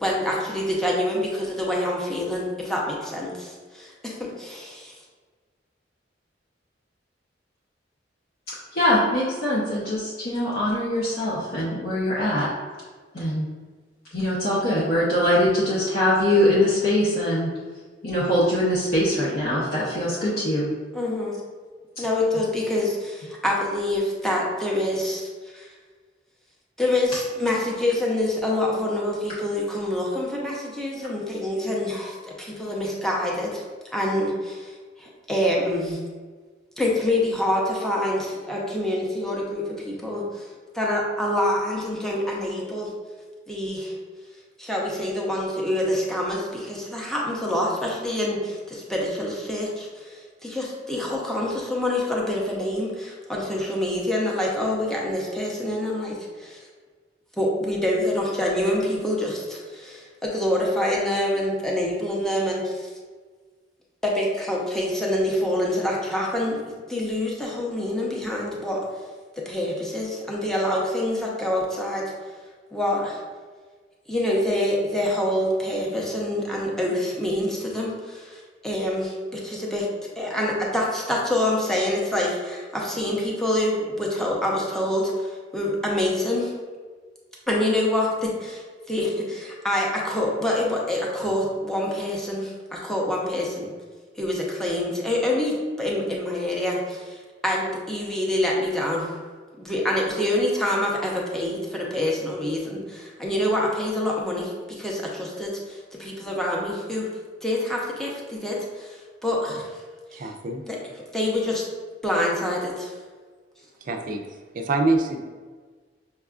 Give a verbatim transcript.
when actually they're genuine because of the way I'm feeling, if that makes sense. Yeah, makes sense. And just, you know, honor yourself and where you're at. And, you know, it's all good. We're delighted to just have you in the space and, you know, hold you in this space right now if that feels good to you. Mm-hmm. No, it does, because I believe that there is there is messages, and there's a lot of vulnerable people who come looking for messages and things, and people are misguided, and um, it's really hard to find a community or a group of people that are aligned and don't enable the, shall we say, the ones who are the scammers, because that happens a lot, especially in the spiritualist church. They just, they hook on to someone who's got a bit of a name on social media, and they're like, oh, we're getting this person in, I'm like, but we know they're not genuine. People just are glorifying them and enabling them, and a bit clout chasing, and they fall into that trap, and they lose the whole meaning behind what the purpose is, and they allow things that go outside what, you know, their their whole purpose and, and oath means to them, um, which is a bit, and that's that's all I'm saying. It's like, I've seen people who were told, I was told, were amazing, and you know what, the, the I, I caught, well, I caught one person, I caught one person who was acclaimed, only in, in my area, and he really let me down, and it was the only time I've ever paid for a personal reason. And you know what, I paid a lot of money because I trusted the people around me who did have the gift, they did, but they, they were just blindsided. Kathy, if I may, su-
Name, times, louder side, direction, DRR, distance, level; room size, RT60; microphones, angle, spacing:
voice 1, 0.0-4.9 20.9-21.4 22.0-25.3 25.5-25.7 26.8-33.6 33.9-36.0 36.8-40.5 40.7-42.9 43.5-43.9 44.6-56.6 57.4-62.9 64.0-68.8 69.4-72.0 72.7-73.2 74.1-79.9 80.2-86.5 87.5-93.7 94.2-97.2 97.4-99.1 99.6-107.1 107.4-109.7 110.1-110.3 110.7-110.8 111.1-111.6 112.0-112.9, left 1 dB, 5° left, -4 dB, 0.6 m, -26 dB
voice 2, 8.7-12.5 13.1-13.4 14.1-17.5 18.0-20.7, left 1 dB, 55° left, -8 dB, 0.7 m, -22 dB
voice 3, 110.1-110.6 113.9-114.2 114.5-115.2, right 2 dB, 50° right, 4 dB, 0.4 m, -25 dB
5.4 x 2.3 x 2.4 m, 1.4 s
head